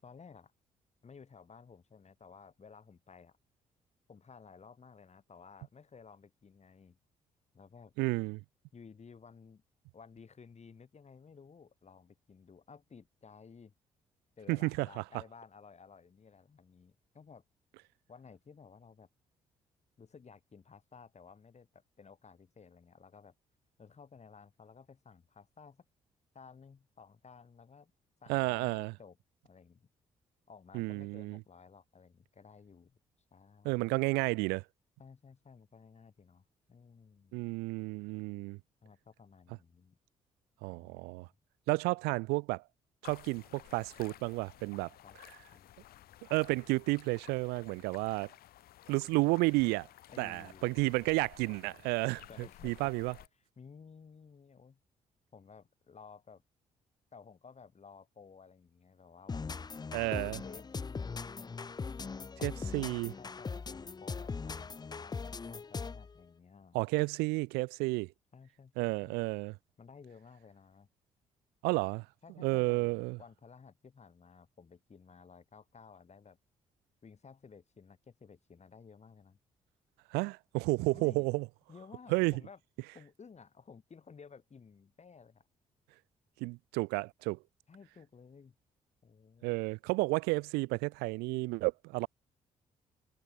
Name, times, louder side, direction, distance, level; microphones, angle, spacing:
voice 1, 0.0-0.5 1.0-3.4 4.1-7.0 7.5-7.9 8.7-9.6 9.9-13.7 14.4-17.4 18.1-19.1 20.0-23.3 23.8-25.8 26.3-27.9 28.2-29.2 29.4-29.9 30.5-33.0 33.3-34.0 35.0-36.4 36.7-37.4 38.8-40.0 40.7-41.4 45.0-45.2 45.5-46.2 50.1-51.0 52.3-52.9 53.6-54.8 55.3-56.4 57.1-59.8 60.1-61.2 62.4-66.8 68.3-69.2 69.8-70.9 72.2-76.4 77.0-79.4 80.9-81.3 81.7-82.6 82.9-85.5 87.7-88.6 89.0-89.5, left 5 dB, 40° left, 5.4 m, -55 dB
voice 2, 8.0-8.4 14.5-15.0 28.3-28.9 30.7-31.4 33.6-34.6 37.3-38.6 40.6-41.3 41.7-42.6 43.0-44.9 46.3-48.3 48.9-49.9 50.2-52.2 52.6-53.1 59.9-60.4 62.4-63.1 66.7-68.1 68.8-69.6 71.6-72.1 72.4-73.2 80.1-81.4 82.1-82.3 86.4-87.4 89.4-92.1, right 25 dB, 70° right, 0.5 m, -31 dB
sound 1, 43.0-53.3, left 14 dB, 60° left, 1.0 m, -55 dB
sound 2, 59.3-66.1, left 4 dB, 25° left, 0.6 m, -40 dB
figure-of-eight pair, 40°, 18 cm